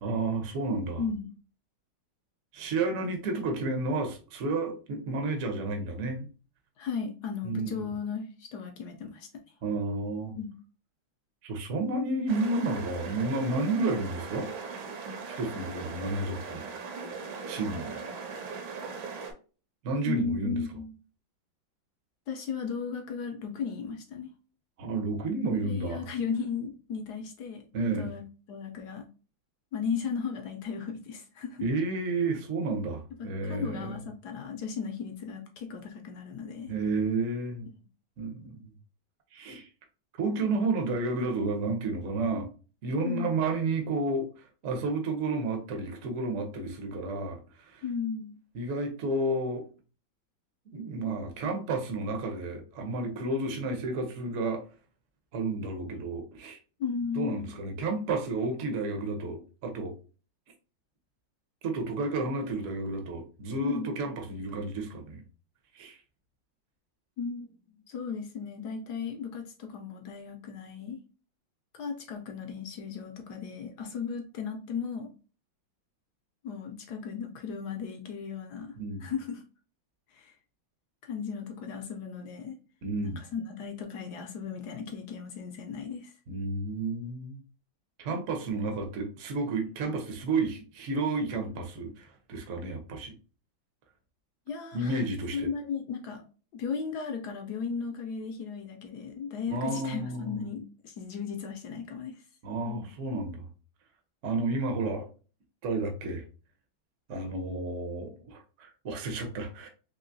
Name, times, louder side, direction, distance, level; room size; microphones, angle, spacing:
voice 1, 0.0-1.0 2.5-6.3 7.4-7.9 9.6-10.3 11.4-14.5 15.2-16.6 17.5-17.9 19.8-20.6 24.8-26.1 27.7-28.1 31.6-34.0 36.7-37.7 38.2-38.7 39.3-39.7 40.2-42.5 42.8-44.3 44.6-47.8 48.5-49.6 50.7-54.6 55.3-56.6 57.1-59.9 61.6-65.2 65.7-66.0 78.8-79.1 82.8-83.3 86.3-87.4 88.0-93.1 94.7-95.5 99.5-100.4 102.4-103.5 104.2-105.1 105.6-106.2 107.1-109.7, right 3 dB, 60° right, 0.8 m, -31 dB
voice 2, 6.8-9.3 10.4-10.5 20.0-20.9 22.3-24.3 25.6-27.6 27.9-28.2 28.5-29.1 29.7-31.6 33.2-36.7 43.0-43.3 47.8-48.4 56.8-57.6 63.6-63.9 67.2-67.5 67.9-71.0 71.7-75.1 76.4-79.4 80.1-80.3 81.0-82.6 83.2-86.1 94.5-95.0 95.3-96.2 96.5-102.2 102.7-102.8, left 6 dB, 70° left, 1.0 m, -35 dB
sound 1, 12.3-19.3, right 5 dB, 75° right, 1.5 m, -39 dB
3.7 x 2.9 x 2.6 m
omnidirectional pair, 2.2 m